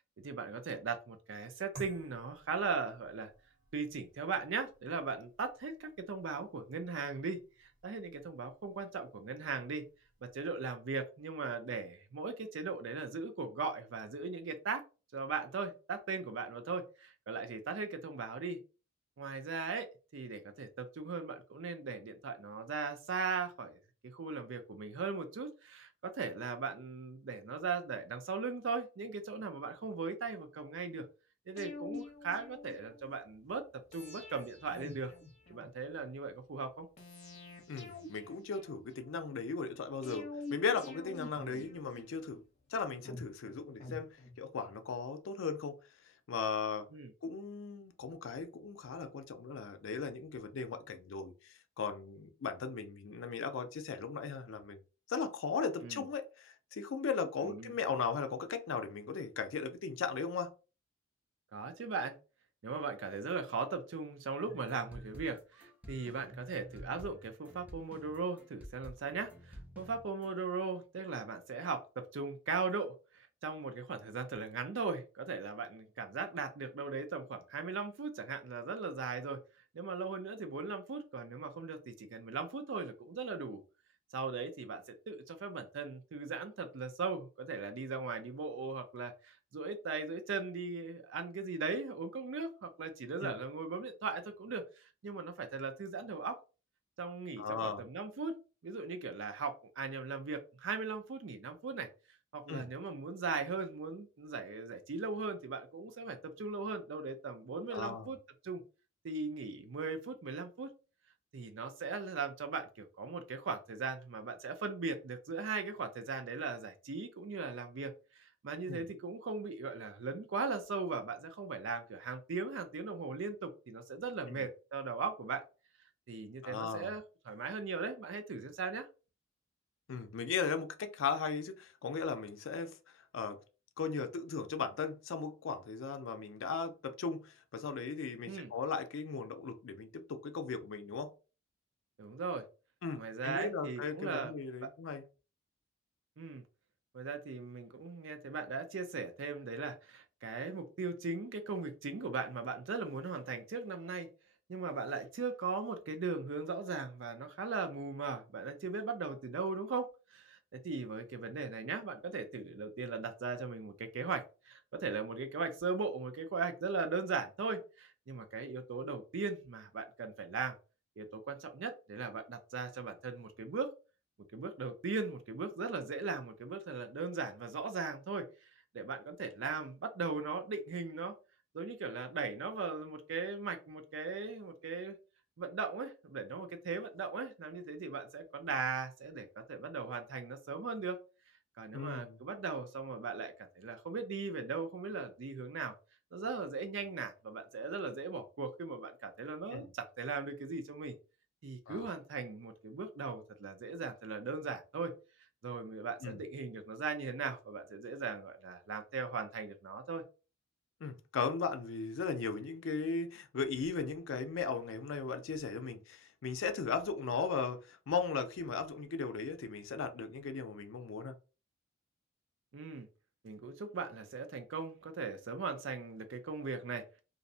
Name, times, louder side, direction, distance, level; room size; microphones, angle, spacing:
voice 1, 0.2-3.3 3.7-9.8 10.2-14.8 15.1-18.6 19.2-23.8 24.1-31.1 31.5-35.1 35.5-36.9 41.4-41.6 46.9-47.1 55.8-56.1 57.4-57.7 61.5-62.2 62.6-79.4 79.7-83.6 84.1-96.4 97.0-101.9 102.3-108.2 108.4-108.6 109.0-110.7 111.3-125.4 126.1-128.9 138.3-138.5 142.0-142.5 143.0-144.3 144.6-144.7 146.2-146.4 146.9-154.1 154.5-170.6 171.0-173.7 174.3-178.3 178.7-181.2 181.5-184.9 185.4-191.0 191.6-195.7 196.1-200.9 201.4-204.9 205.4-210.0 222.5-222.9 223.2-226.9, right 4 dB, 75° right, 0.5 m, -39 dB
sound 1, 1.7-10.6, right 3 dB, 45° right, 1.0 m, -57 dB
sound 2, 31.6-33.1 33.9-36.0 37.0-39.2 40.0-42.4 43.0-44.7 45.0-45.1, left 3 dB, 35° left, 0.8 m, -48 dB
voice 2, 37.7-40.3 40.5-42.4 42.7-45.8 46.3-46.9 47.2-54.8 55.1-60.5 93.2-93.3 97.4-97.8 102.5-102.7 107.7-108.1 118.7-118.9 124.3-124.5 126.4-126.9 129.9-132.8 133.1-133.4 133.8-141.1 142.8-145.0 191.7-192.2 199.5-199.6 201.7-201.9 206.0-206.2 210.8-221.1, left 5 dB, 80° left, 0.4 m, -37 dB
sound 3, 64.5-70.3, equal, 10° right, 0.5 m, -51 dB
2.6 x 2.0 x 2.6 m
head